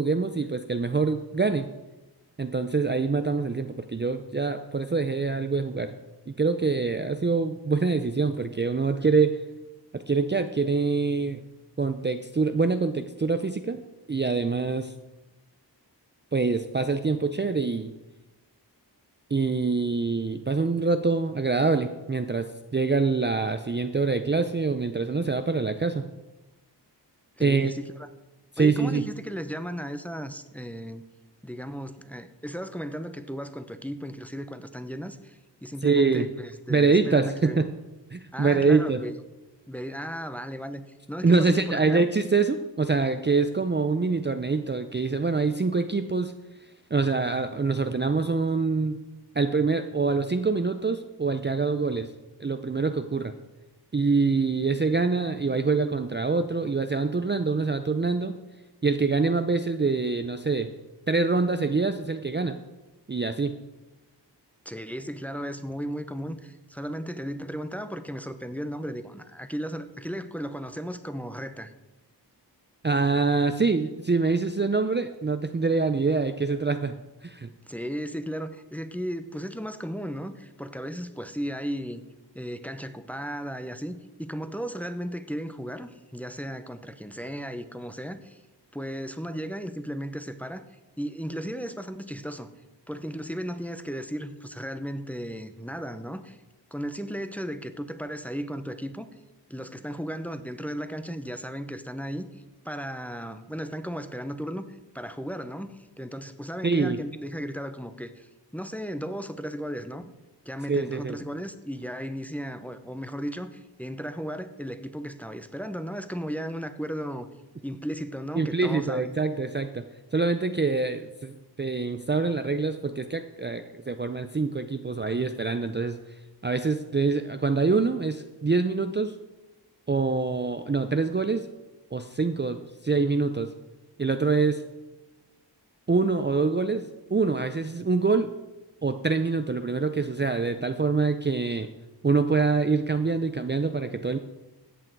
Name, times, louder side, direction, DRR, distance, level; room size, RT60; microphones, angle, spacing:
voice 1, 0.0-1.7 2.4-5.9 6.3-9.4 9.9-11.4 11.8-13.8 14.1-14.9 16.3-17.9 19.3-26.0 27.4-27.7 28.5-29.0 35.8-36.3 36.7-37.7 38.1-39.0 41.2-46.3 46.9-49.0 49.3-52.1 52.4-53.3 53.9-58.3 58.8-60.7 61.1-62.6 63.1-63.5 72.8-77.5 106.6-107.0 110.7-111.2 118.3-126.0 126.4-129.1 129.9-131.5 131.9-133.5 134.0-134.6 135.9-136.8 137.1-138.3 138.8-141.7 142.0-144.2, right 4 dB, 25° right, 8 dB, 0.5 m, -25 dB
voice 2, 27.4-28.1 28.6-31.0 31.4-37.6 38.3-39.2 39.7-42.1 64.6-71.7 77.6-82.0 82.3-88.4 88.7-90.6 91.0-92.5 92.9-96.4 96.7-99.1 99.5-110.1 110.5-117.3 117.6-119.2, equal, 5° left, 9 dB, 0.8 m, -35 dB
14.0 x 8.3 x 4.6 m, 1.1 s
wide cardioid pair, 70°, 42 cm